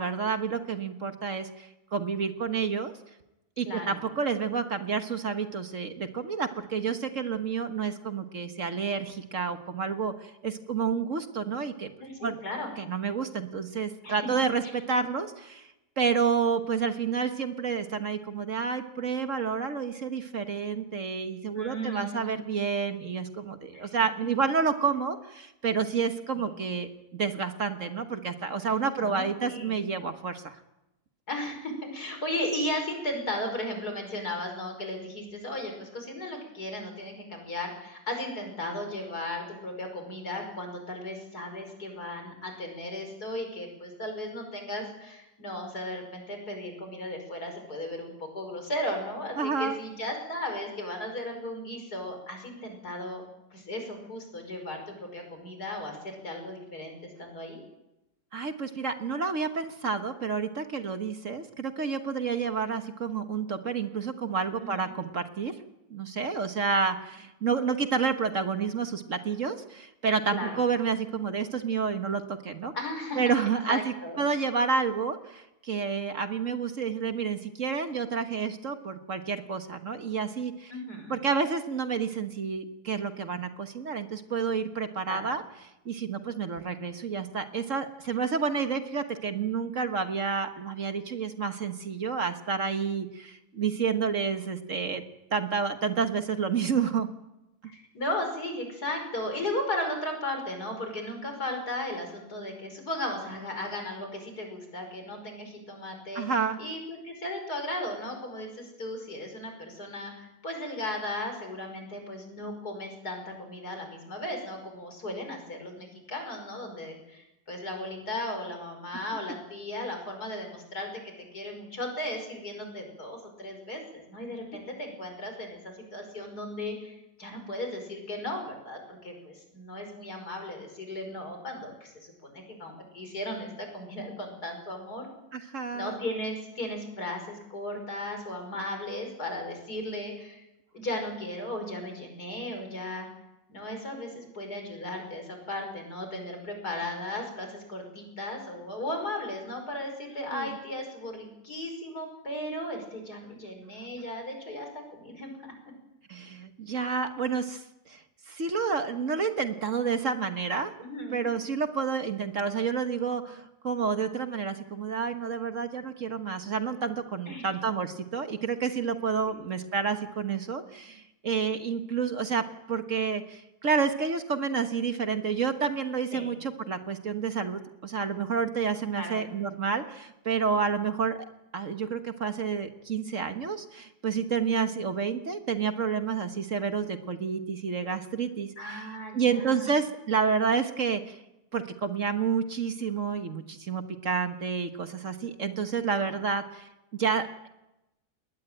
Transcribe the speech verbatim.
La verdad, a mí lo que me importa es convivir con ellos y que Claro. tampoco les vengo a cambiar sus hábitos de de comida, porque yo sé que lo mío no es como que sea alérgica o como algo es como un gusto, ¿no? Y que, pues, Sí, sí, bueno, que claro. no me gusta, entonces trato de respetarlos, pero, pues, al final siempre están ahí como de: "Ay, pruébalo, ahora lo hice diferente y seguro te va a Ujú. saber bien", y es como de o sea, igual no lo como, pero sí es como Sí. que desgastante, ¿no? Porque hasta o sea, una No, probadita sí me sí. llevo a fuerza. Oye, ¿y has intentado? Por ejemplo, mencionabas, ¿no? Que les dijiste: "Oye, pues cocinen lo que quieran, no tienen que cambiar". ¿Has intentado llevar tu propia comida cuando tal vez sabes que van a tener esto y que, pues, tal vez no tengas no, o sea, de repente pedir comida de fuera se puede ver un poco grosero, ¿no? Así que Ajá. si ya sabes que van a hacer algún guiso, ¿has intentado, pues eso, justo llevar tu propia comida o hacerte algo diferente estando ahí? Ay, pues mira, no lo había pensado, pero ahorita que lo dices, creo que yo podría llevar así como un tóper, incluso como algo para Ujú. compartir, no sé, o sea, no no quitarle el protagonismo a sus platillos, pero tampoco Claro. verme así como de: "Esto es mío y no lo toquen", ¿no? Pero así Exacto. puedo llevar algo que a mí me guste y decirle: "Miren, si quieren, yo traje esto por cualquier cosa", ¿no? Y así Ujú. porque a veces no me dicen si qué es lo que van a cocinar, entonces puedo ir preparada Claro. y si no, pues me lo regreso y ya está. Esa se me hace buena idea y fíjate que nunca lo había lo había dicho y es más sencillo a estar ahí diciéndoles, este, tanta tantas veces lo mismo. No, sí, exacto. Y luego para la otra parte, ¿no? Porque nunca falta el asunto de que, supongamos, haga hagan algo que sí te gusta, que no tenga jitomate Ajá. y, pues, que sea de tu agrado, ¿no? Como dices tú, si eres una persona, pues, delgada, seguramente, pues, no comes tanta comida a la misma vez, ¿no? Como suelen hacer los mexicanos, ¿no? Donde, pues, la abuelita o la mamá o la tía, la forma de demostrarte que te quiere muchote es sirviéndote dos o tres veces, ¿no? Y de repente te encuentras en esa situación donde ya no puedes decir que no, ¿verdad? Porque, pues, no es muy amable decirle no cuando, pues, se supone que como que hicieron esta comida con tanto amor, ¿no? Ajá. ¿Tienes tienes frases cortas o amables para decirle: "Ya no quiero", o "Ya me llené", o "Ya", ¿no? Eso a veces puede ayudarte a esa parte, ¿no? Tener preparadas frases cortitas o o amables, ¿no? Para decirle: "Ay, Sí. tía, estuvo riquísimo, pero, este, ya me llené, ya, de hecho, ya hasta comí de más". Ya, bueno, s sí lo no lo he intentado de esa manera, Ujú. pero sí lo puedo intentar. O sea, yo lo digo como de otra manera, así como de: "Ay, no, de verdad ya no quiero más". O sea, no tanto con tanto amorcito, y creo que sí lo puedo Sí. mezclar así con eso. Eh, incluso, o sea, porque, claro, es que ellos comen así diferente. Yo también lo hice Sí. mucho por la cuestión de salud. O sea, a lo mejor ahorita ya se me hace Claro. normal, pero a lo mejor, ah, yo creo que fue hace quince años, pues sí tenía así o veinte, tenía problemas así severos de colitis y de gastritis. Ah, Y ya. entonces, la verdad es que porque comía muchísimo y muchísimo picante y cosas así. Entonces, la verdad, ya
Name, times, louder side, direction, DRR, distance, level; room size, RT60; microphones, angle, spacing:
voice 1, 0.0-2.9 3.6-11.9 12.2-12.4 12.8-15.7 16.0-30.6 49.4-49.8 58.3-65.5 65.9-72.7 73.2-80.7 81.1-85.4 85.8-95.0 95.3-97.1 106.1-106.6 124.5-124.6 135.3-136.0 150.3-150.5 156.1-160.7 161.1-181.2 181.5-188.9 189.1-191.2 191.5-197.5, right 6 dB, 50° right, 8 dB, 1.6 m, -29 dB
voice 2, 3.6-4.0 12.0-12.7 14.0-14.3 21.5-22.3 23.7-24.0 26.3-26.5 28.6-28.7 29.0-29.8 31.3-53.2 53.5-57.6 64.5-64.9 70.3-70.6 72.7-73.3 73.7-74.2 80.7-81.2 85.1-85.4 88.0-88.1 97.6-106.3 106.6-121.0 121.3-135.1 135.7-140.4 140.7-143.1 143.5-155.5 160.8-161.3 167.3-167.6 169.2-169.4 176.1-176.3 178.9-179.2 188.6-189.7 196.0-196.2, left 1 dB, 65° left, 4 dB, 6.0 m, -36 dB
21.0 x 19.5 x 9.0 m, 0.92 s
omnidirectional pair, 1.8 m